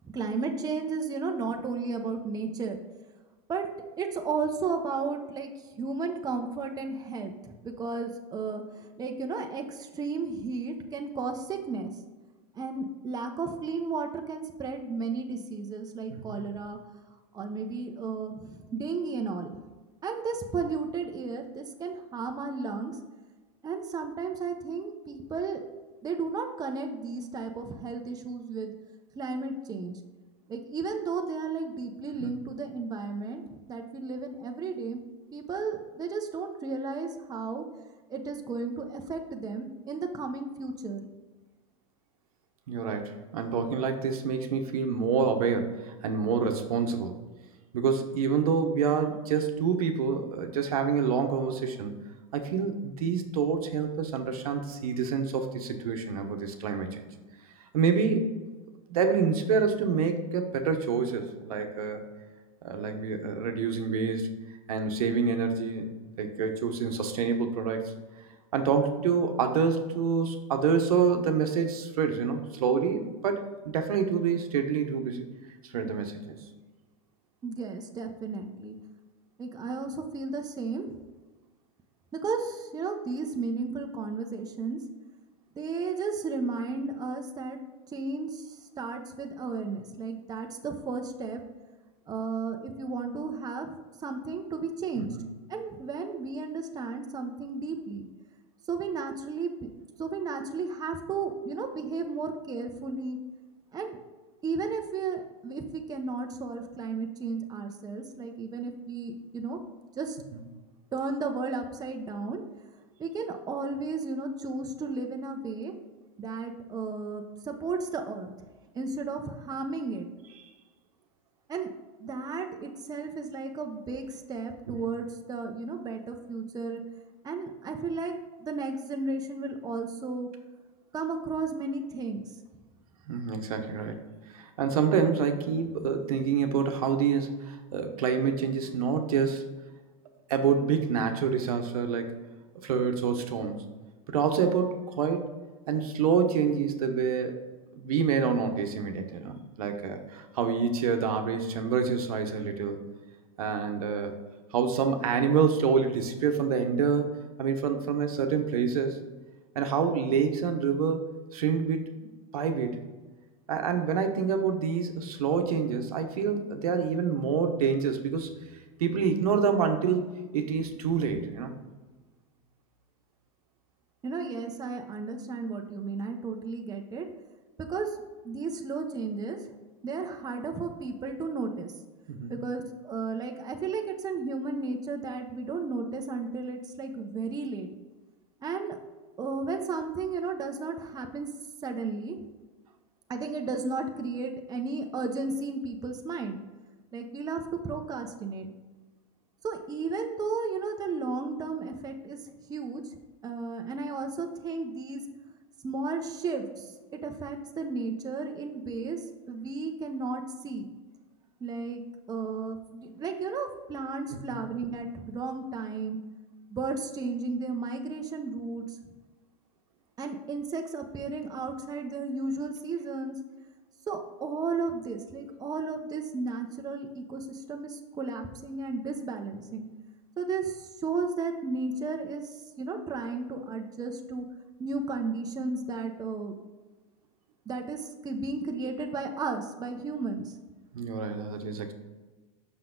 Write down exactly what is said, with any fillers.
Climate change is, you know, not only about nature, but it's also about like human comfort and health, because uh, like you know extreme heat can cause sickness, and lack of clean water can spread many diseases like cholera or maybe uh, dengue and all. And this polluted air, this can harm our lungs. And sometimes I think people, they do not connect these type of health issues with climate change, like even though they are like deeply linked to the environment that we live in every day. People, they just don't realize how it is going to affect them in the coming future. You're right. And talking like this makes me feel more aware and more responsible. Because even though we are just two people uh, just having a long conversation, I feel these thoughts help us understand the seriousness of the situation about this climate change. And maybe that will inspire us to make uh, better choices, like uh, uh, like we, uh, reducing waste and saving energy, like uh, choosing sustainable products and talking to others to others so the message spreads, you know, slowly, but definitely it will be steadily it will be spread the messages. Yes, definitely. Like I also feel the same, because you know these meaningful conversations, they just remind us that change starts with awareness. Like that's the first step, uh, if you want to have something to be changed. And when we understand something deeply, so we naturally be- so we naturally have to, you know, behave more carefully. And even if we if we cannot solve climate change ourselves, like even if we, you know, just turn the world upside down, we can always, you know, choose to live in a way that uh, supports the earth instead of harming it. And that itself is like a big step towards the, you know, better future. And I feel like the next generation will also come across many things. Mhm, exactly right. And sometimes I keep uh, thinking about how this uh, climate change is not just about big natural disaster like floods or storms, but also about quiet and slow changes the way we may not notice immediately. You know? Like uh, how each year the average temperatures rise a little, and uh, how some animals slowly disappear from the entire, I mean, from from a certain places, and how lakes and river shrink bit by bit. A- And when I think about these slow changes, I feel that they are even more dangerous because people ignore them until it is too late. You know. You know, yes, I understand what you mean. I totally get it. Because these slow changes, they're harder for people to notice. Because, uh, like, I feel like it's in human nature that we don't notice until it's like very late. And uh, when something, you know, does not happen suddenly, I think it does not create any urgency in people's mind. Like, we love to procrastinate. So even though, you know, the long term effect is huge, uh, and I also think these small shifts, it affects the nature in ways we cannot see, like uh, like you know, plants flowering at wrong time, birds changing their migration routes, and insects appearing outside their usual seasons. So all of this, like all of this natural ecosystem is collapsing and disbalancing. So this shows that nature is, you know, trying to adjust to new conditions that uh, that is c- being created by us, by humans. You're right. That is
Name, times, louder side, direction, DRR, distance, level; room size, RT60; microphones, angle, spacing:
voice 1, 0.0-2.8 3.5-3.7 4.0-11.9 12.5-16.8 17.3-19.5 20.0-23.0 23.6-25.6 26.0-28.7 29.1-30.0 30.5-35.0 35.3-37.6 38.1-41.1 77.4-78.8 79.4-81.0 82.1-84.8 85.5-87.6 87.9-91.4 92.1-93.7 94.0-95.2 95.5-98.1 98.7-99.7 100.0-103.2 103.7-104.0 104.4-109.6 110.0-110.2 110.9-112.4 113.0-115.7 116.2-118.3 118.7-120.1 121.5-121.7 122.0-126.8 127.2-128.1 128.4-130.3 130.9-132.3 174.0-177.1 177.6-178.0 178.2-179.5 179.8-181.7 182.3-187.7 188.4-188.8 189.2-191.3 191.6-192.2 193.1-196.4 196.9-198.5 199.4-202.2 202.5-202.8 203.2-205.0 205.6-210.7 211.4-211.8 212.1-216.0 216.5-218.7 220.0-223.2 223.9-229.6 230.2-232.3 232.6-234.2 234.6-236.3 237.5-240.3, right 4 dB, 20° right, 4 dB, 0.7 m, -34 dB
voice 2, 42.7-47.2 47.7-52.0 52.3-57.0 57.7-58.3 58.9-62.1 62.6-64.3 64.7-65.8 66.2-67.9 68.5-73.5 73.7-75.3 75.6-76.4 95.0-95.2 124.7-124.8 133.1-134.0 134.3-139.5 140.3-142.1 142.6-143.6 144.1-145.3 145.7-147.4 147.8-152.8 153.4-154.1 154.5-159.0 159.5-161.0 161.3-162.1 162.3-162.8 163.5-168.3 168.8-171.5 182.1-182.4 214.3-214.4 240.7-241.7, right 6 dB, 85° right, 6 dB, 0.9 m, -27 dB
5.9 x 5.9 x 3.8 m, 1.2 s
supercardioid pair, 120°, 18 cm